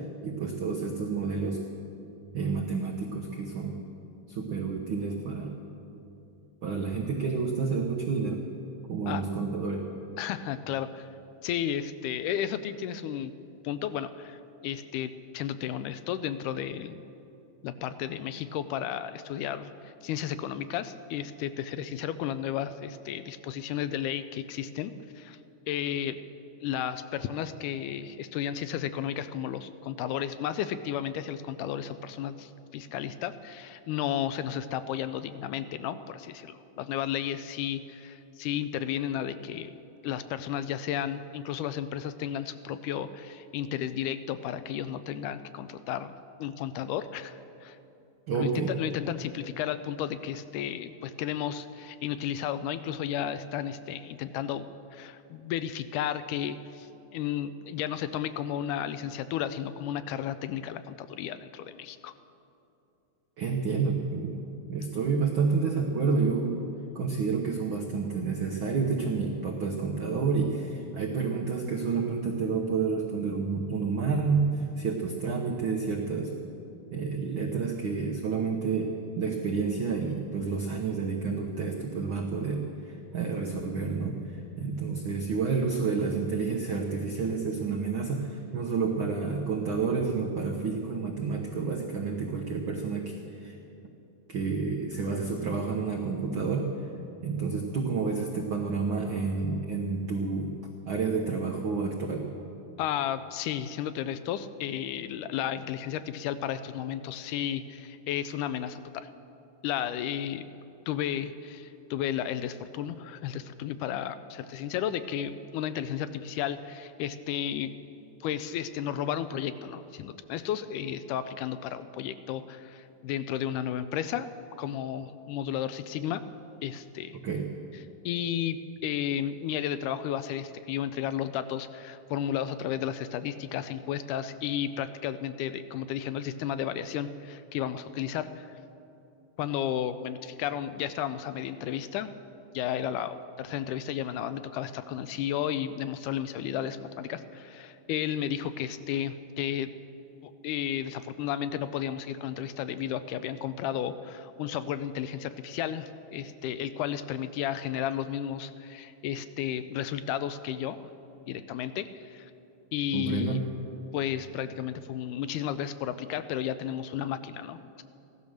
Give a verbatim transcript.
y pues todos estos modelos eh, matemáticos que son súper útiles para, para la gente que le gusta hacer mucho dinero, como los Ah, contadores. claro. Sí, este, e- eso ti- tienes un punto. Bueno, este, siéndote honestos, dentro de la parte de México para estudiar ciencias económicas, este, te seré sincero con las nuevas, este, disposiciones de ley que existen. eh, las personas que estudian ciencias económicas como los contadores, más efectivamente hacia los contadores o personas fiscalistas, no se nos está apoyando dignamente, ¿no? Por así decirlo. Las nuevas leyes sí, sí intervienen a de que las personas ya sean, incluso las empresas tengan su propio interés directo para que ellos no tengan que contratar un contador. Lo Ok, intentan, lo intentan simplificar al punto de que este, pues quedemos inutilizados, ¿no? Incluso ya están este, intentando verificar que en- ya no se tome como una licenciatura, sino como una carrera técnica la contaduría dentro de México. entiendo. Estoy bastante en desacuerdo. Yo considero que son bastante necesarios. De hecho, mi papá es contador y hay preguntas que solamente te va a poder responder un, un humano, ciertos trámites, ciertas eh, letras que solamente la experiencia y pues los años dedicándote a esto pues va a poder eh, resolver, ¿no? Entonces, igual el uso de las inteligencias artificiales es una amenaza, no solo para contadores, sino para físicos, matemáticos, básicamente cualquier persona que que se basa su trabajo en una computadora. Entonces, ¿tú cómo ves este panorama en, en tu área de trabajo actual? Ah, sí, siéndote honestos, eh, la, la inteligencia artificial para estos momentos sí es una amenaza total. La, eh, tuve tuve la- el desfortuno, el desfortunio para serte sincero, de que una inteligencia artificial, este, pues, este, nos robara un proyecto, ¿no? Siéndote honestos, eh, estaba aplicando para un proyecto dentro de una nueva empresa como modulador Six Sigma. Ok, Este, y eh, mi área de trabajo iba a ser este, que iba a entregar los datos formulados a través de las estadísticas, encuestas y prácticamente, de, como te dije, ¿no? El sistema de variación que íbamos a utilizar. Cuando me notificaron, ya estábamos a media entrevista, ya era la tercera entrevista, ya me, nada más me tocaba estar con el C E O y demostrarle mis habilidades matemáticas. Él me dijo que, este, que eh, desafortunadamente no podíamos seguir con la entrevista debido a que habían comprado un software de inteligencia artificial, este, el cual les permitía generar los mismos este, resultados que yo directamente. comprendo. Y pues prácticamente fue un, muchísimas gracias por aplicar, pero ya tenemos una máquina, ¿no?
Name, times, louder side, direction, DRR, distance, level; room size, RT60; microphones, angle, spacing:
voice 1, 0.2-1.6 2.3-3.8 4.3-5.6 6.6-8.4 8.9-9.9 48.3-48.8 63.4-64.4 64.7-66.7 66.9-76.3 76.9-93.6 94.3-96.7 97.2-100.5 100.9-102.3 127.2-127.5 162.9-163.4, right 5 dB, 85° right, 1 dB, 1.1 m, -29 dB
voice 2, 10.2-11.1 11.4-13.3 13.6-17.0 17.6-25.4 25.7-26.2 26.6-39.8 40.0-46.1 46.4-47.8 48.4-56.9 57.1-62.1 102.8-109.1 109.6-110.5 110.9-117.7 118.2-124.3 124.6-126.2 126.6-127.2 128.1-138.6 139.4-142.1 142.5-149.7 150.2-160.8 161.3-162.3 162.7-163.4 163.9-167.8, left 10 dB, 80° left, 12 dB, 2.0 m, -33 dB
15.5 x 12.5 x 6.4 m, 2.8 s
omnidirectional pair, 3.7 m